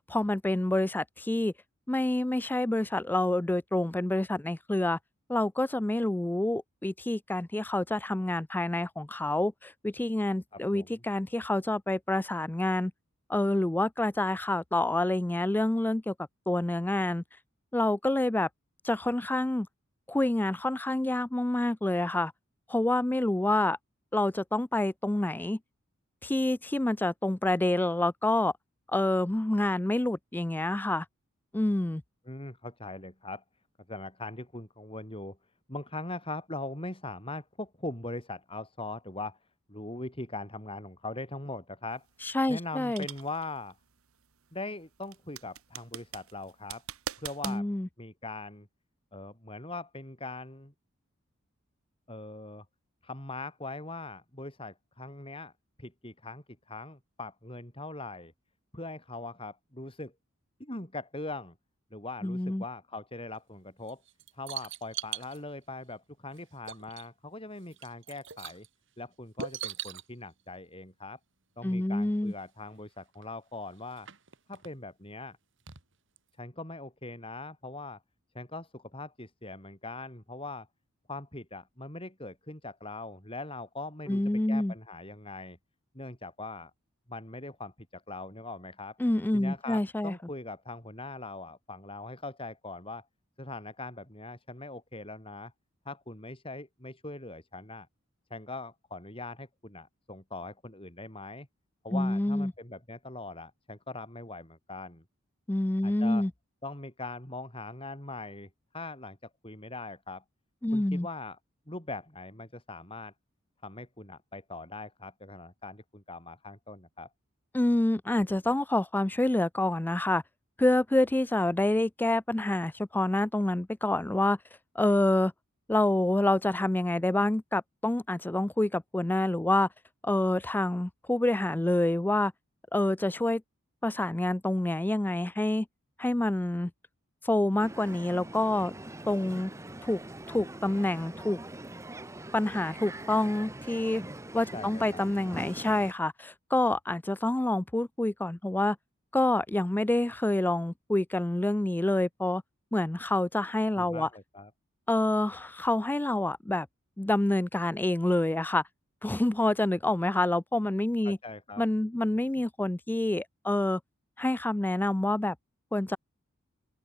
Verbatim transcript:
พอมันเป็นบริษัทที่ไม่ไม่ใช่บริษัทเราโดยตรงเป็นบริษัทในเครือ เราก็จะไม่รู้วิธีการที่เขาจะทำงานภายในของเขา วิธีงานครับผมวิธีการที่เขาจะไปประสานงานเออหรือว่ากระจายข่าวต่ออะไรเงี้ยเรื่องเรื่องเกี่ยวกับตัวเนื้องานเราก็เลยแบบจะค่อนข้างคุยงานค่อนข้างยากมากๆเลยอะค่ะเพราะว่าไม่รู้ว่าเราจะต้องไปตรงไหนที่ที่มันจะตรงประเด็นแล้วก็เอ่องานไม่หลุดอย่างเงี้ยค่ะอืมอืมเข้าใจเลยครับกับสถานการณ์ที่คุณกังวลอยู่บางครั้งนะครับเราไม่สามารถควบคุมบริษัทเอาต์ซอร์สหรือว่ารู้วิธีการทำงานของเขาได้ทั้งหมดนะครับใแนะช่นำเป็นๆว่าได้ต้องคุยกับทางบริษัทเราครับเพื่อว่าอืมมีการเอ่อเหมือนว่าเป็นการ เอ่อทำมาร์กไว้ว่าบริษัทครั้งเนี้ยผิดกี่ครั้งกี่ครั้งปรับเงินเท่าไหรเพื่อให้เขาอะครับรู้สึกกระเตื้องหรือว่าอืรู้สึกว่ามเขาจะได้รับผลกระทบถ้าว่าปล่อยปละละเลยไปแบบทุกครั้งที่ผ่านมาเขาก็จะไม่มีการแก้ไขและคุณก็จะเป็นคนที่หนักใจเองครับต้องอืมีการคุยกับมทางบริษัทของเราก่อนว่าถ้าเป็นแบบเนี้ย ฉันก็ไม่โอเคนะเพราะว่าฉันก็สุขภาพจิตเสียเหมือนกันเพราะว่าความผิดอะมันไม่ได้เกิดขึ้นจากเราและเราก็ไม่อืรู้จะไปแก้ปัญมหายังไงเนื่องจากว่ามันไม่ได้ความผิดจากเรานึกออกไหมครับอืทีมเนี้ยครับๆใช่ใช่ต้องคุยค่ะกับทางหัวหน้าเราอะฝั่งเราให้เข้าใจก่อนว่าสถานการณ์แบบเนี้ยฉันไม่โอเคแล้วนะถ้าคุณไม่ใช้ไม่ช่วยเหลือฉันน่ะฉันก็ขออนุญาตให้คุณน่ะส่งต่อให้คนอื่นได้ไหมเพราะอืว่าถ้ามันเป็นมแบบเนี้ยตลอดอะฉันก็รับไม่ไหวเหมือนกัน อือาจจะมต้องมีการมองหางานใหม่ถ้าหลังจากคุยไม่ได้ครับอืม คุณคิดว่ารูปแบบไหนมันจะสามารถทำให้คุณอะไปต่อได้ครับจากสถานการณ์ที่คุณกล่าวมาข้างต้นนะครับอืมอาจจะต้องขอความช่วยเหลือก่อนน่ะค่ะเพื่อเพื่อที่จะได้ได้แก้ปัญหาเฉพาะหน้าตรงนั้นไปก่อนว่าเอ่อเราเราจะทำยังไงได้บ้างกับต้องอาจจะต้องคุยกับหัวหน้าหรือว่าเอ่อทางผู้บริหารเลยว่าเอ่อจะช่วยประสานงานตรงเนี้ยยังไงให้ให้มันโฟลว์มากกว่านี้แล้วก็ตรงถูกถูกตำแหน่งถูกปัญหาถูกต้องที่ว่าจะต้องไปใช่ครับตำแหน่งไหนใช่ค่ะ ก็อาจจะต้องลองพูดคุยก่อนเพราะว่าก็ยังไม่ได้เคยลองคุยกันเรื่องนี้เลยเพราะเหมือนเขาจะให้ดีมากเราอะเลยครับเอ่อเขาให้เราอะแบบดำเนินการเองเลยอะค่ะพพอจะนึกออกไหมคะแล้วพอมันไม่มีเข้าใจครับมันมันไม่มีคนที่เอ่อให้คำแนะนำว่าแบบ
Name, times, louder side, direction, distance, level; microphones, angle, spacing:
voice 1, 0.0-1.5 1.9-5.0 5.3-12.9 13.3-16.1 16.5-17.2 17.7-18.5 18.8-19.7 20.1-22.3 22.7-23.8 24.1-25.6 26.2-28.5 28.9-31.1 31.5-32.0 42.2-43.1 47.4-47.9 62.2-62.6 71.6-72.3 84.1-84.7 89.0-90.1 101.9-102.5 105.5-106.3 110.6-111.1 117.5-120.2 120.6-124.4 124.8-125.3 125.7-129.7 130.0-132.3 132.7-133.4 133.8-135.7 136.0-136.7 137.2-138.7 139.1-139.5 139.8-140.0 140.3-141.4 142.3-144.0 144.3-148.8 149.1-152.4 152.7-154.1 154.9-156.7 157.0-158.6 159.0-161.2 161.6-163.8 164.2-165.4 165.7-166.0, left 1 dB, 10° left, 0.3 m, -27 dB
voice 2, 10.5-10.9 32.3-33.4 33.9-35.4 35.7-39.4 39.7-42.1 42.5-43.8 44.5-46.8 47.2-47.7 48.0-48.7 49.1-50.7 52.1-52.6 53.0-55.5 55.8-58.3 58.7-60.1 60.6-61.5 61.9-64.0 64.3-68.7 69.0-71.2 71.6-74.1 74.5-75.4 76.4-78.0 78.3-80.7 81.1-84.2 84.5-85.6 85.9-86.7 87.1-89.0 89.3-93.1 93.4-95.5 95.8-97.9 98.3-101.5 101.8-105.0 105.8-106.3 106.6-110.2 110.7-111.4 111.7-113.1 113.6-117.1 144.5-145.0 153.8-154.5 161.0-161.6, left 2 dB, 25° left, 6.2 m, -41 dB
sound 1, 41.9-47.6, right 9 dB, 85° right, 1.4 m, -42 dB
sound 2, 63.9-65.4 66.3-66.4 66.6-67.3 67.6-68.7 69.4-70.0 72.0-72.1 72.4-72.5 73.1-73.2 73.8-74.7 75.7-75.8 76.2-76.3, right 8 dB, 60° right, 2.7 m, -40 dB
Crowd, 137.6-145.9, right 1 dB, 15° right, 1.2 m, -43 dB
head